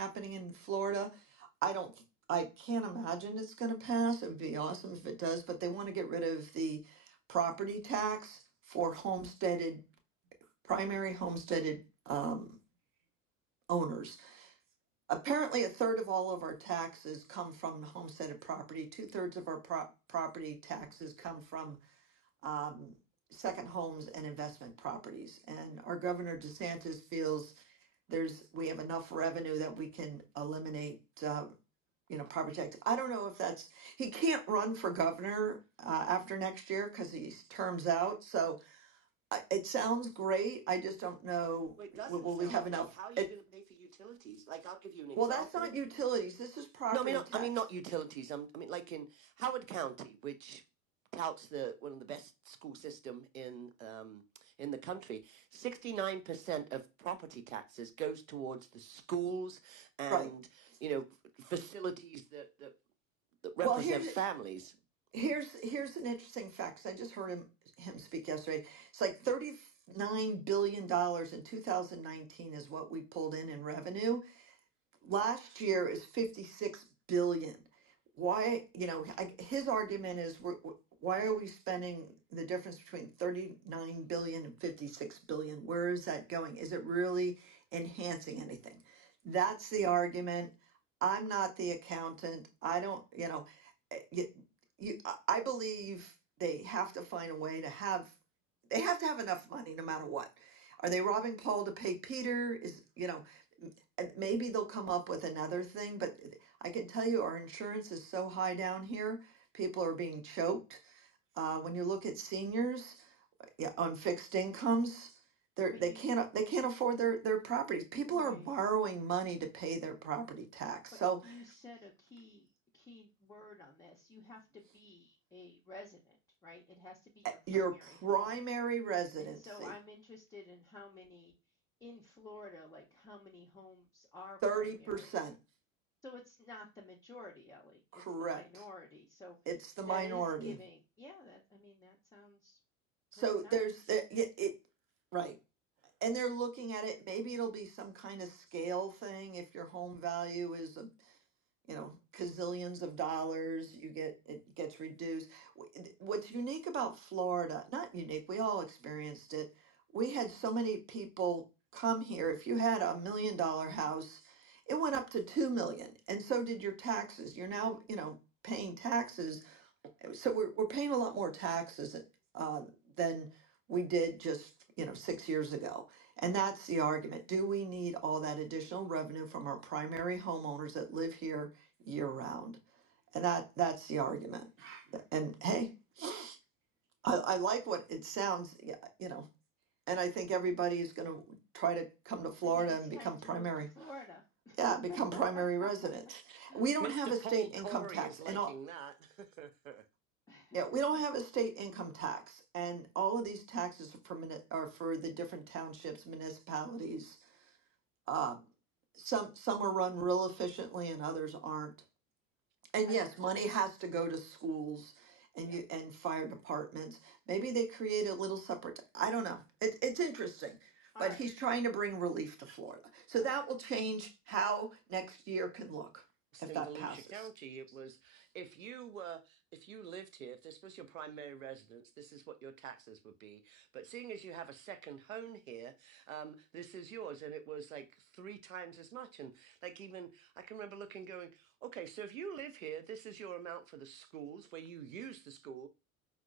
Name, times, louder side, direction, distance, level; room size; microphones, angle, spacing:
voice 1, 0.0-1.9 2.3-7.0 7.3-8.4 8.7-9.8 10.7-11.8 12.1-12.5 13.7-14.5 15.1-21.8 22.4-22.9 23.3-27.5 28.1-31.5 32.1-38.9 39.3-41.7 42.1-42.9 43.2-43.3 45.2-47.0 47.3-47.5 60.1-60.3 63.6-64.1 65.1-67.5 67.8-74.5 75.0-77.6 78.2-80.7 81.0-90.5 91.0-94.3 94.8-96.1 96.4-98.0 98.7-103.7 104.0-106.4 106.6-109.2 109.5-111.1 111.4-113.1 113.6-115.1 115.6-121.2 127.5-129.7 134.4-135.3 137.9-138.4 139.5-140.6 143.1-144.5 145.1-145.4 146.0-150.9 151.7-159.5 159.9-161.4 161.7-168.2 168.4-169.7 170.0-172.0 172.3-172.7 173.0-173.3 173.7-174.5 174.8-181.5 181.9-182.5 183.1-186.4 187.0-189.3 189.9-193.7 194.6-196.0 196.3-198.5 200.5-207.2 208.1-208.4 208.9-211.7 212.7-220.7 221.0-226.0 226.4-227.3, right 6 dB, 30° right, 0.6 m, -36 dB
voice 2, 41.8-45.7 46.9-50.6 51.1-60.4 60.8-61.1 61.4-62.8 63.4-64.8 196.1-196.4 196.8-199.8 226.3-245.7, right 9 dB, 75° right, 0.6 m, -42 dB
voice 3, 118.1-118.5 121.2-122.5 122.7-126.2 126.4-128.3 129.2-131.3 131.8-135.1 136.0-139.4 139.9-142.6 143.1-143.7 192.4-195.7 196.4-197.0 200.3-200.8 212.8-213.2 215.4-215.6 220.9-221.2 223.1-223.3, left 2 dB, 10° left, 0.5 m, -52 dB
5.0 x 2.1 x 2.4 m
figure-of-eight pair, 75°, 40 cm